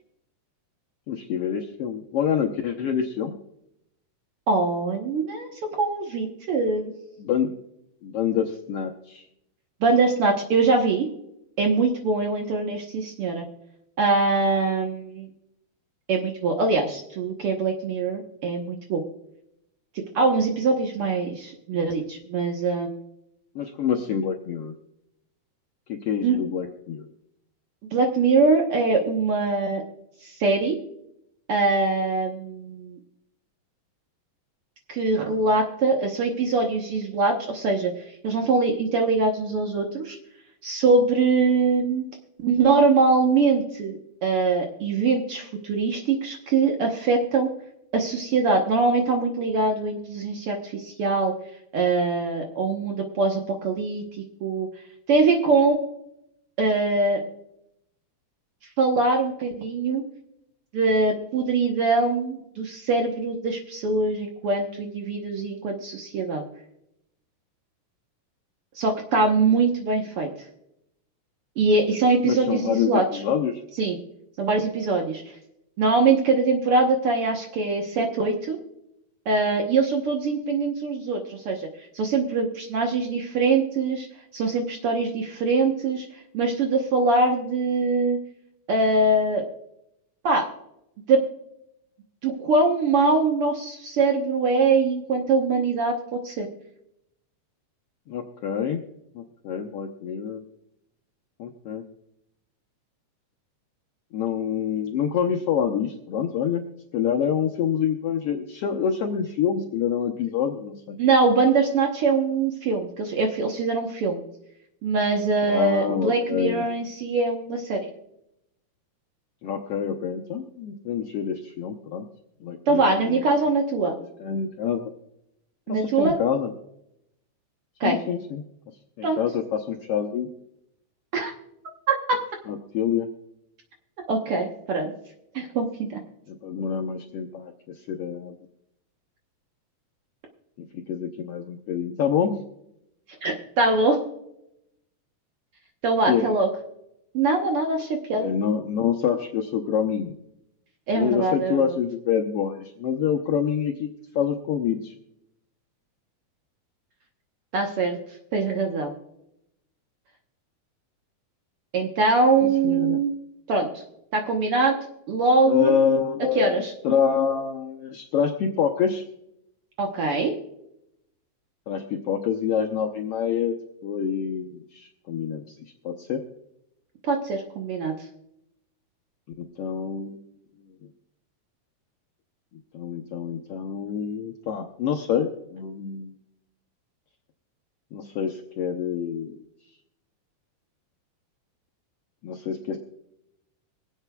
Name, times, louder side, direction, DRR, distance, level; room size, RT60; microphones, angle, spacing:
voice 1, 1.1-3.3 7.2-7.5 8.0-9.2 23.5-24.7 25.9-27.1 72.2-73.6 98.1-98.8 99.1-100.4 101.4-101.8 104.1-106.6 106.9-111.0 115.4-116.6 119.4-122.1 122.4-123.2 124.2-124.9 125.7-126.5 127.8-128.4 129.0-130.3 132.5-133.1 136.4-137.5 137.9-138.3 140.6-142.3 146.1-146.4 148.1-150.1 150.9-153.9 154.1-154.9 162.6-163.0 165.4-169.0 171.7-173.5 173.8-175.6 175.8-176.2 179.4-180.2 182.7-186.1 187.9-189.4 192.2-192.8, left 8 dB, 75° left, 3 dB, 1.4 m, -26 dB
voice 2, 4.5-6.9 9.8-11.1 11.6-13.4 14.0-15.3 16.1-19.0 20.1-22.9 26.2-26.4 27.9-29.8 30.2-30.7 31.5-33.0 34.9-37.9 38.2-40.2 40.6-42.0 42.4-47.5 47.9-51.3 51.7-54.0 54.4-54.7 55.1-55.8 56.6-57.2 58.8-60.0 60.7-66.4 68.8-70.3 71.6-73.0 73.8-74.0 74.4-75.2 75.8-78.6 79.3-81.7 81.9-84.1 84.3-86.1 86.3-88.2 88.7-89.4 90.2-90.4 91.1-91.2 92.2-95.9 96.2-96.5 111.0-114.2 114.8-117.8 122.7-123.9 125.7-126.1 127.8-128.0 129.0-129.2 131.1-131.3 131.9-132.2 134.1-134.9 135.3-136.0 143.2-144.0 145.8-146.5 147.1-148.3 150.9-151.6 157.5-158.0 158.3-158.9 161.7-163.1 163.5-163.8 164.1-164.7 165.1-165.7 166.3-166.7 169.8-170.3 177.1-177.9, right 3 dB, 60° right, 3 dB, 1.6 m, -23 dB
25.0 x 8.3 x 2.3 m, 0.80 s
omnidirectional pair, 3.5 m